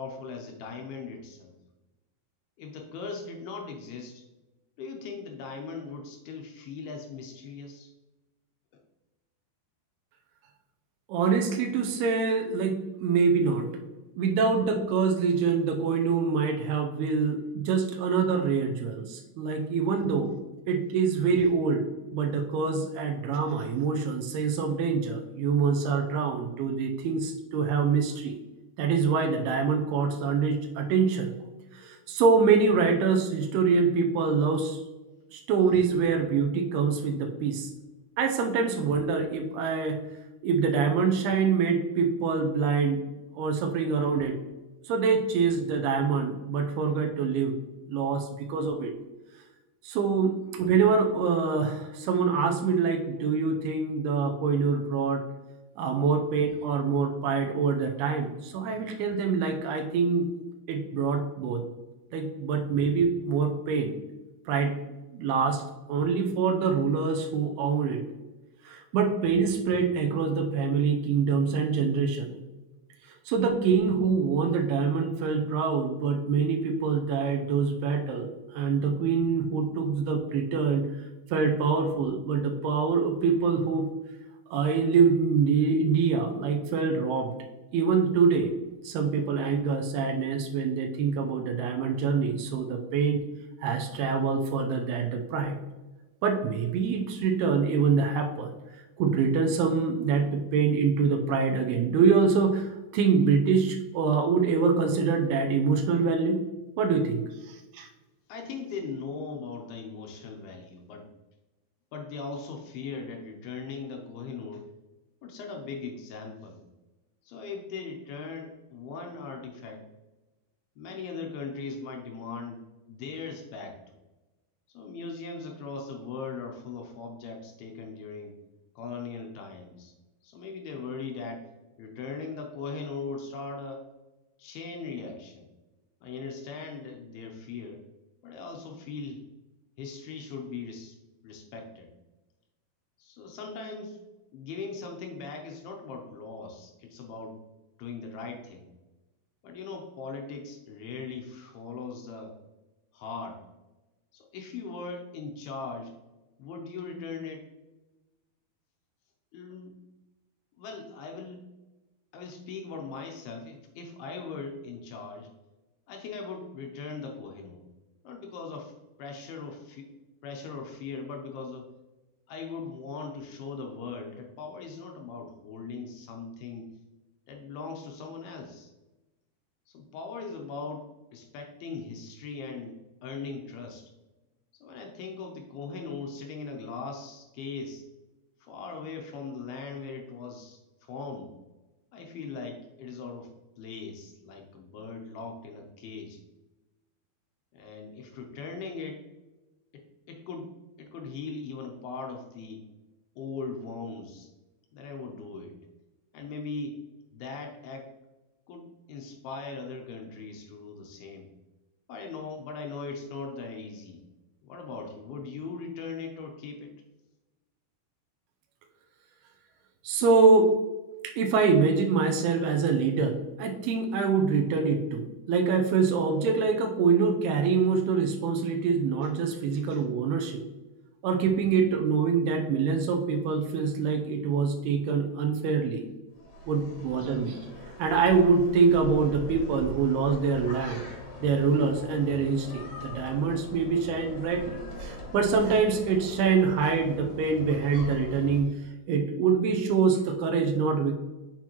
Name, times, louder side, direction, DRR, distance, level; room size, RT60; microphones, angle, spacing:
voice 1, 0.0-1.6 2.6-4.3 4.8-7.9 108.3-111.1 111.9-114.7 115.2-116.6 117.2-119.9 120.8-123.8 124.7-128.4 128.8-129.9 130.2-131.5 131.8-133.8 134.4-135.5 136.0-137.8 138.2-139.2 139.8-141.0 141.2-141.9 143.0-144.0 144.3-147.4 147.8-148.7 149.4-152.4 152.9-153.4 154.1-155.9 156.4-157.5 159.3-159.8 160.5-161.4 162.1-165.3 165.9-167.7 168.0-168.7 169.0-169.9 170.2-171.7 172.3-176.7 177.3-178.7 179.7-180.8 181.1-183.9 184.6-187.8 188.4-190.6 190.9-191.3 191.9-196.2 197.5-199.0 199.7-200.5 200.8-202.7 203.2-204.3 204.7-205.6 206.1-206.8 207.1-207.9 208.5-211.3 211.9-214.0 214.4-216.7, left 4 dB, 80° left, 2 dB, 2.5 m, -39 dB
voice 2, 11.1-13.8 14.2-20.3 20.7-21.8 22.1-28.4 28.8-31.3 31.7-34.8 35.3-37.7 38.2-40.0 40.4-43.0 43.3-44.3 44.8-47.6 47.9-48.9 49.8-55.2 55.8-60.3 60.7-61.6 62.1-63.9 64.5-64.8 65.1-65.6 65.9-68.0 68.6-72.4 73.3-80.9 81.3-83.9 84.5-87.3 87.7-88.5 88.8-93.2 93.6-95.6 96.2-98.5 99.0-106.4 106.8-107.9 219.8-220.5 221.0-230.4 231.0-235.8 236.5-237.5 237.8-240.8 241.2-248.5 248.9-251.0, right 5 dB, 80° right, 3 dB, 2.6 m, -25 dB
sound 1, 236.2-248.4, left 1 dB, 60° left, 2.3 m, -42 dB
7.3 x 5.9 x 3.0 m, 1.1 s
omnidirectional pair, 4.7 m